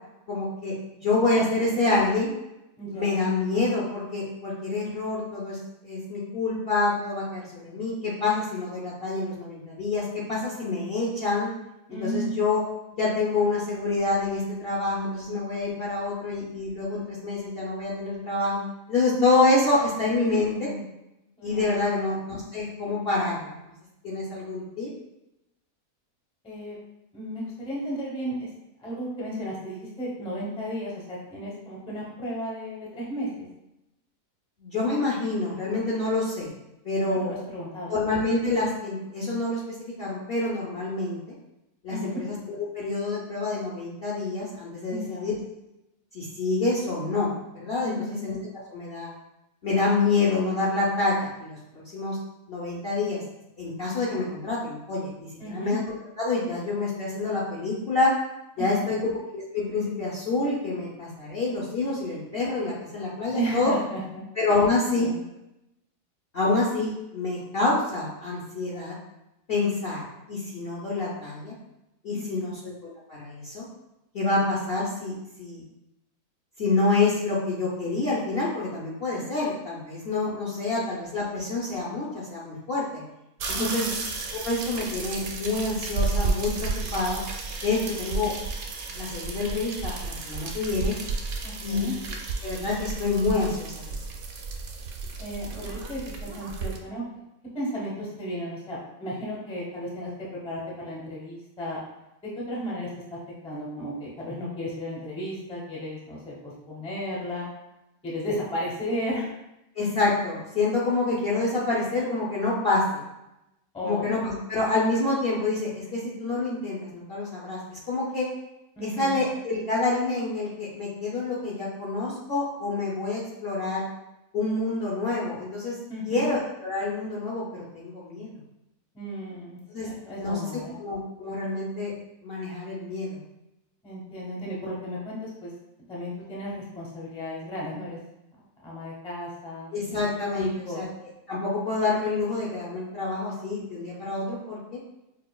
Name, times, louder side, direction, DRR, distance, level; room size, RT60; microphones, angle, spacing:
voice 1, 0.3-0.7 1.0-2.3 2.9-5.6 5.8-11.5 12.0-12.6 13.0-18.6 18.9-20.7 21.4-23.5 24.0-24.9 34.6-36.5 36.8-37.3 37.9-41.2 41.8-45.3 46.1-48.4 48.7-49.1 49.6-52.2 52.5-53.2 53.6-58.1 58.6-63.7 64.4-65.1 66.3-69.0 69.5-70.0 70.3-71.5 72.0-72.7 73.1-73.7 74.1-75.6 76.6-83.0 83.5-83.8 84.4-87.2 87.6-88.3 88.9-90.9 91.6-91.9 92.4-93.8 109.8-113.0 113.8-118.3 118.8-123.8 124.3-125.8 126.0-128.3 129.7-129.9 130.2-130.4 130.8-131.9 132.2-133.2 139.7-140.5 140.7-140.9 141.3-144.8, left 3 dB, 50° left, -6 dB, 0.7 m, -27 dB
voice 2, 2.8-3.2 11.9-12.4 20.3-20.9 21.4-22.0 26.4-26.8 27.1-28.5 28.8-33.5 37.0-38.2 41.9-42.2 44.9-45.3 47.8-48.2 55.4-55.8 58.6-58.9 63.3-64.6 65.0-65.2 72.1-72.6 83.5-84.0 91.4-91.9 95.2-97.1 97.5-100.1 100.4-101.8 102.5-103.2 103.4-107.5 108.0-109.3 113.7-114.3 118.8-119.2 125.9-126.3 128.9-130.8 133.8-135.5 135.9-138.0 138.6-140.8, equal, 5° left, -5 dB, 0.5 m, -34 dB
sound 1, 83.4-96.8, right 4 dB, 75° right, 1.0 m, -32 dB
4.9 x 2.5 x 2.3 m, 0.90 s
omnidirectional pair, 1.6 m